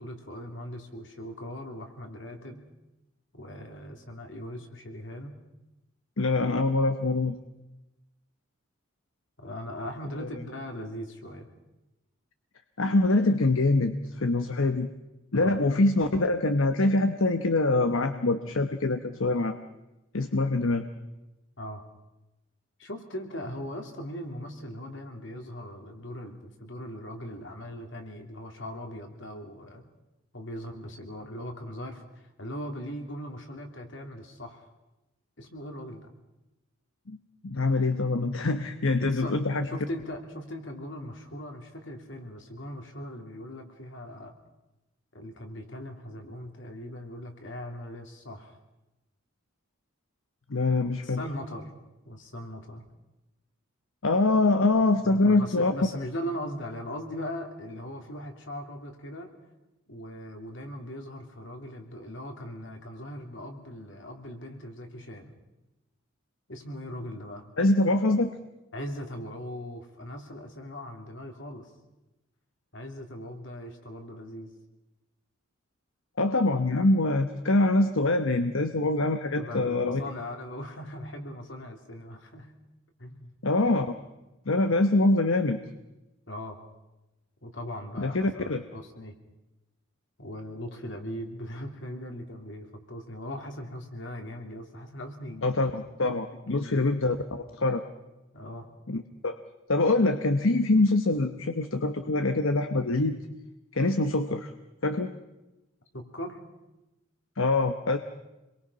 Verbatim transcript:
بطولة فؤاد المهندس وشويكار وأحمد راتب وسماء يونس وشريهان. لا انا اول مره في الموضوع ده. أنا أحمد راتب ده لذيذ شوية. احمد راتب كان جامد في المسرحيه دي. لا لا، وفي اسمه ايه بقى، كان هتلاقي في حد تاني كده معاك برضه، شاب كده كان صغير معاك، اسمه راح من دماغي. اه، شفت انت هو يا اسطى مين الممثل اللي هو دايما بيظهر الدور في دور الراجل الأعمال الغني اللي هو شعره أبيض ده و- وبيظهر بسيجار، اللي هو كان ظاهر في- اللي هو ليه جملة مشهورة اللي هي بتاعت اعمل الصح. اسمه ايه الراجل ده؟ ده عمل ايه طبعا انت يعني انت يس، بتقول حاجه شفت كده. انت شفت انت الجملة المشهورة، انا مش فاكر الفيلم بس الجملة المشهورة اللي بيقول لك فيها، اللي كان بيكلم حزلقوم تقريبا يقول لك اعمل الصح. لا لا مش غسان فاكر. مطر، غسان مطر. اه اه بس افتكرته بس اه. مش ده اللي انا قصدي عليه، انا قصدي بقى اللي هو في واحد شعره ابيض كده و... ودايما بيظهر في الراجل الد- اللي هو كان كان ظاهر بأب ال... أب البنت في زكي شان. اسمه ايه الراجل ده بقى؟ عايز تبقى قصدك. عزت ابو عوف. انا اصلا الاسامي واقعه من دماغي خالص. عزت ابو عوف ده قشطه برضه لذيذ. اه طبعا يا عم، وتتكلم على ناس تقال يعني، انت لسه برضه عامل حاجات بقت آه، رهيبه. المصانع انا بقول انا بحب مصانع السينما. اه لا لا، ده لسه برضه جامد. اه، وطبعا ده بقى كده حسن كده. حسني ولطفي لبيب. لطفي لبيب ده اللي كان بيفطسني، وهو حسن حسني ده جامد يا اسطى، حسن حسني اه طبعا طبعا، لطفي لبيب ده ده مسخره. اه. طب اقول لك، كان في في مسلسل مش فاكر افتكرته كده فجأة كده لاحمد عيد، كان اسمه سكر، فاكره؟ سكر. اه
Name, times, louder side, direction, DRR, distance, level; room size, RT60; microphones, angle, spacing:
voice 1, 0.0-2.6 3.3-5.4 9.4-11.5 15.3-15.6 21.6-21.8 22.8-29.8 30.3-34.7 35.4-36.1 39.1-39.4 39.6-44.4 45.1-48.6 51.0-51.7 52.0-52.8 55.0-59.3 59.9-65.3 66.5-67.5 68.7-71.7 72.7-74.5 79.3-82.5 83.0-83.3 86.3-86.6 87.4-89.1 90.2-95.5 96.3-96.9 98.3-98.7 105.9-106.4, equal, 65° left, 4 dB, 3.1 m, -39 dB
voice 2, 6.2-7.4 12.8-14.9 15.3-19.6 20.1-20.9 37.1-37.2 37.4-39.7 50.5-51.2 54.0-55.7 67.6-68.3 76.2-80.0 83.4-83.9 84.5-85.6 88.0-88.6 95.4-97.8 98.9-99.4 99.7-103.2 103.7-104.5 104.8-105.1 107.4-108.0, left 2 dB, 80° left, 8 dB, 1.0 m, -24 dB
26.5 x 22.0 x 5.6 m, 0.99 s
head